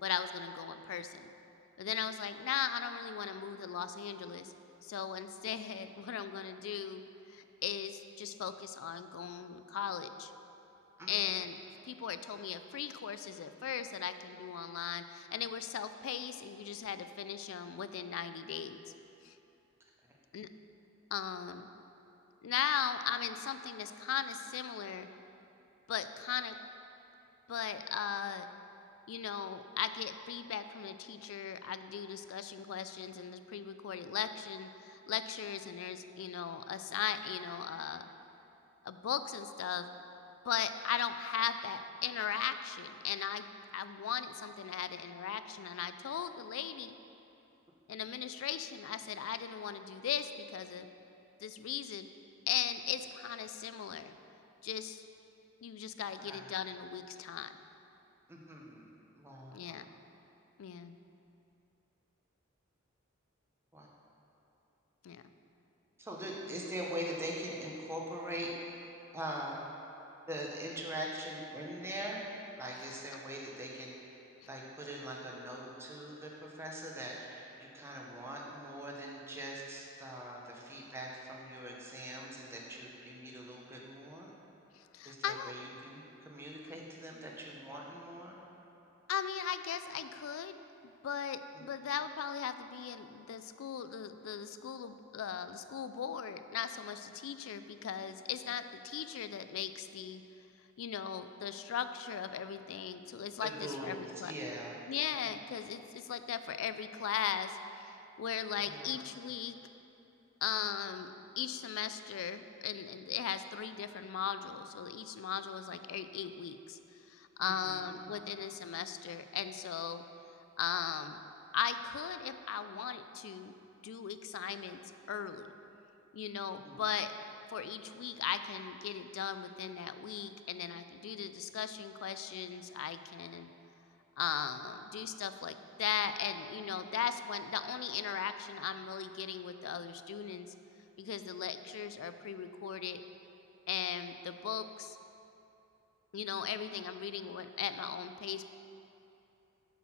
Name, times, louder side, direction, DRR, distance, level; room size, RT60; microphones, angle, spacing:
voice 1, 0.0-1.3 1.8-4.5 4.8-7.0 7.3-10.3 11.1-11.6 11.8-18.8 19.2-19.3 20.3-20.5 21.1-21.7 22.4-25.1 25.9-26.6 27.5-28.5 29.1-38.0 38.8-39.9 40.4-43.5 43.7-47.0 47.9-50.9 51.4-52.1 52.5-54.2 54.6-55.0 55.6-57.5 59.5-59.9 60.6-61.0 65.0-65.2 84.8-85.5 89.1-90.6 91.0-100.2 100.8-104.3 104.9-107.9 108.2-109.6 110.4-116.8 117.1-120.0 120.6-121.2 121.5-123.5 123.8-124.8 125.1-125.5 126.1-127.1 127.5-133.5 134.2-140.5 141.0-143.0 143.7-145.0 146.1-148.4, left 8 dB, 90° left, 11 dB, 0.4 m, -38 dB
voice 2, 56.2-56.5 58.3-58.9 59.2-59.8 63.7-63.9 66.0-68.5 69.1-69.7 70.3-72.2 72.6-73.9 74.5-84.3 85.0-88.4 91.5-91.6 103.4-104.8 105.2-105.4 108.7-109.0 117.4-117.8 118.2-118.4 126.6-126.8, equal, 15° right, -2 dB, 0.9 m, -42 dB
8.4 x 4.3 x 5.6 m, 2.9 s
head